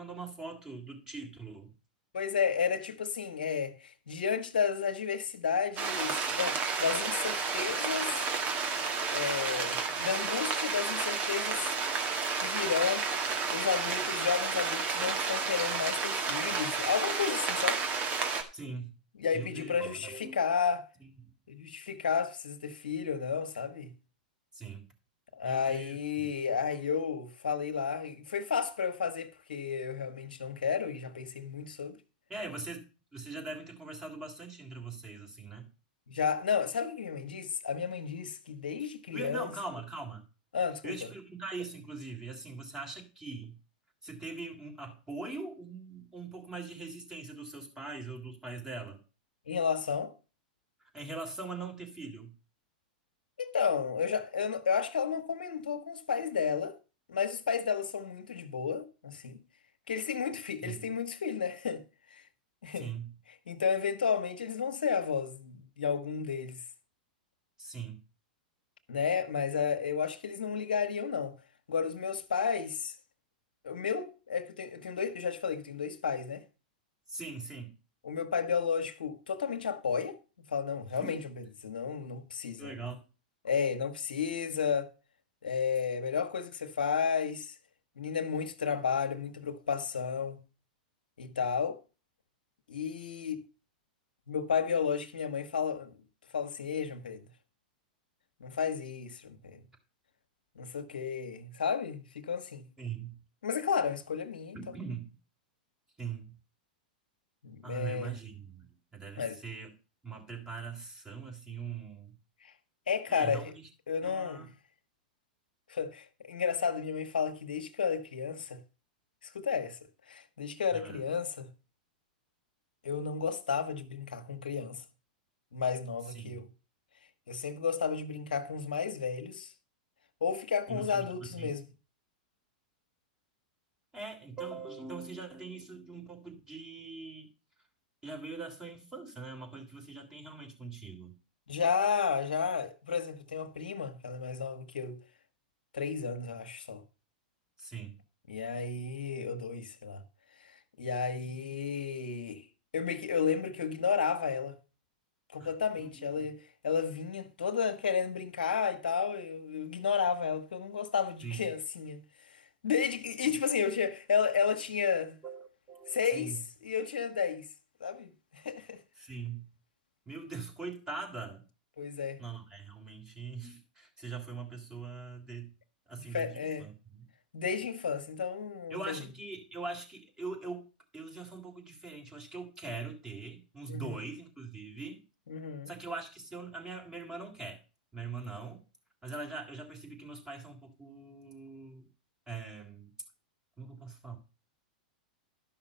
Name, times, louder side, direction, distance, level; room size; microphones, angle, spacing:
voice 1, 0.0-1.7 18.5-18.9 19.3-20.3 21.2-21.3 24.5-24.8 25.4-26.3 32.3-35.7 38.8-40.2 40.8-43.6 44.0-49.0 50.8-52.3 60.6-60.8 62.7-63.1 67.6-68.0 77.1-77.7 80.9-81.2 82.6-83.0 102.8-103.2 104.5-105.2 106.0-106.4 107.6-109.7 110.0-112.1 113.1-113.7 114.0-114.5 120.7-121.0 126.1-126.4 130.7-131.5 133.9-137.3 138.0-141.2 147.6-147.9 155.4-155.5 155.8-156.1 161.2-161.5 163.3-163.4 165.2-166.4 169.0-169.5 170.1-171.4 172.2-175.5 175.9-177.0 178.7-180.7 180.9-185.0 185.7-187.6 187.9-188.6 189.0-191.9 192.3-192.9 193.6-194.2, right 4 dB, 15° right, 3.2 m, -42 dB
voice 2, 2.1-8.2 9.1-11.8 12.4-13.1 13.5-17.8 19.2-20.9 21.5-23.9 25.3-32.0 36.1-39.5 40.5-40.9 49.5-50.1 53.4-56.7 57.1-59.4 59.9-61.8 62.1-62.2 62.6-62.9 63.5-66.6 68.9-71.4 71.7-72.9 73.6-76.4 78.0-80.2 80.5-82.7 83.4-84.9 85.4-87.5 88.0-90.4 91.2-91.8 92.7-93.4 94.3-95.9 96.3-97.2 98.4-99.6 100.6-102.6 103.4-104.6 107.4-108.1 109.2-109.4 112.9-113.5 113.9-114.5 115.7-118.6 119.3-119.8 120.1-121.5 122.8-124.8 125.5-126.4 127.3-129.5 130.2-131.7 141.5-145.0 145.7-146.8 148.3-150.0 150.8-152.4 152.7-154.5 155.3-156.4 156.6-162.0 162.6-165.2 165.9-166.3 166.6-167.4 167.8-168.8 171.8-172.2 176.1-176.6 177.3-179.0 183.7-184.0 185.3-185.7, left 6 dB, 90° left, 1.1 m, -32 dB
sound 1, 5.8-18.4, right 5 dB, 35° right, 1.8 m, -31 dB
12.0 x 5.8 x 5.4 m
hypercardioid pair, 120°, 5 cm